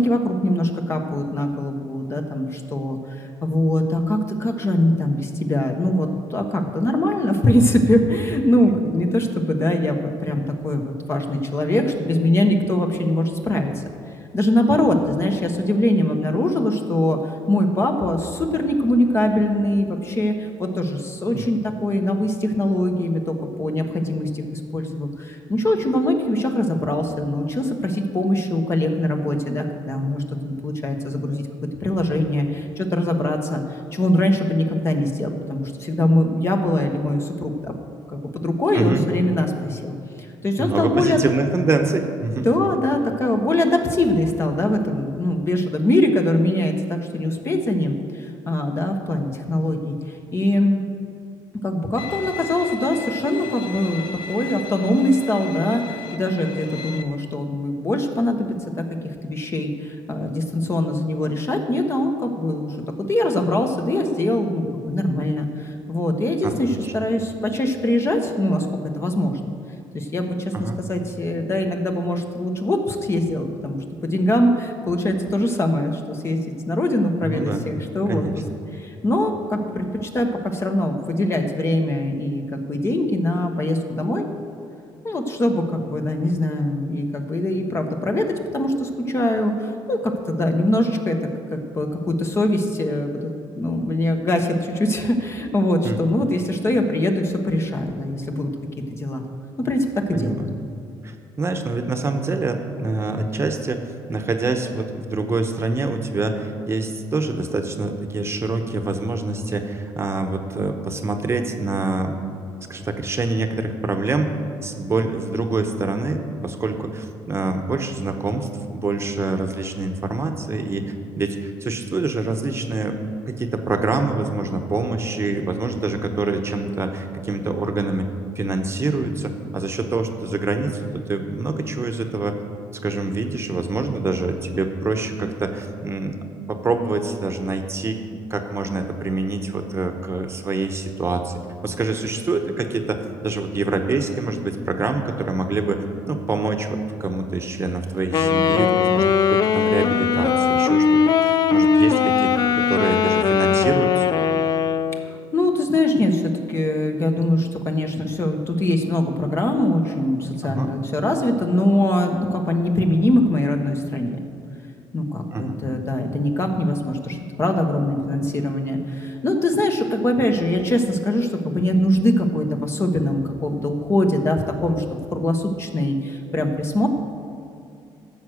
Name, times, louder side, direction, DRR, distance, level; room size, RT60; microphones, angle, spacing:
voice 1, 0.0-13.8 14.3-31.4 31.8-37.7 38.1-39.9 40.4-41.2 42.4-50.0 50.3-50.8 51.6-58.5 58.9-59.0 59.2-68.7 69.0-69.4 69.9-76.4 76.7-78.2 78.7-84.3 85.0-91.2 91.5-98.5 99.0-99.3 99.6-100.5 155.1-164.2 164.9-174.8 175.1-176.9, left 1 dB, 30° left, 4 dB, 1.2 m, -22 dB
voice 2, 38.7-39.1 40.6-42.5 66.4-66.9 70.5-70.8 77.2-77.7 78.1-78.3 95.8-96.0 100.1-100.5 101.0-103.8 104.1-112.2 112.7-114.3 114.6-123.0 123.3-128.1 128.3-132.4 132.8-136.2 136.5-141.3 141.6-154.1 160.4-160.7 165.3-165.6, right 3 dB, 30° right, 6 dB, 1.0 m, -25 dB
Bowed string instrument, 52.0-57.0, left 7 dB, 65° left, 0.8 m, -35 dB
Wind instrument woodwind instrument, 148.1-155.1, left 7 dB, 50° left, 0.5 m, -19 dB
12.5 x 7.7 x 6.4 m, 2.6 s
cardioid pair, 100°, 9 cm